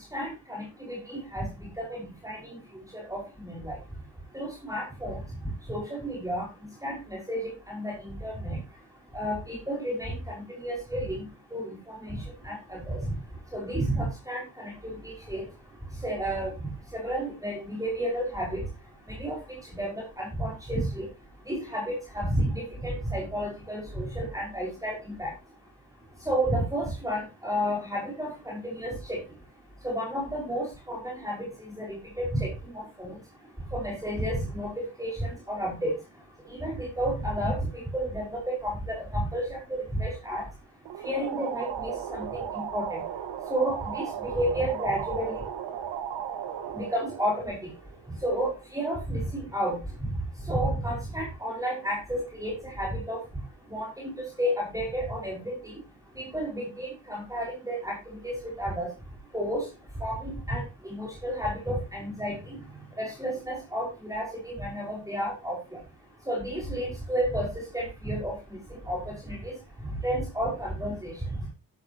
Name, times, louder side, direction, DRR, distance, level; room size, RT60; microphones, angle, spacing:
voice 1, 0.0-2.6 2.9-3.8 4.3-5.2 5.7-6.5 6.8-8.6 9.1-13.1 13.5-15.4 16.0-16.5 16.9-18.6 19.1-21.1 21.5-25.3 26.2-29.2 29.8-33.2 33.7-36.0 36.5-40.5 41.0-43.0 43.5-45.4 46.7-47.6 48.2-50.1 50.4-53.2 53.7-55.7 56.2-58.9 59.3-59.7 60.0-62.6 63.0-65.8 66.3-68.6 68.9-69.6 69.8-71.2, equal, 10° right, -2 dB, 5.6 m, -31 dB
sound 1, 40.9-48.2, right 9 dB, 85° right, 1.7 m, -36 dB
11.5 x 11.5 x 3.0 m, 0.26 s
cardioid pair, 75°, 41 cm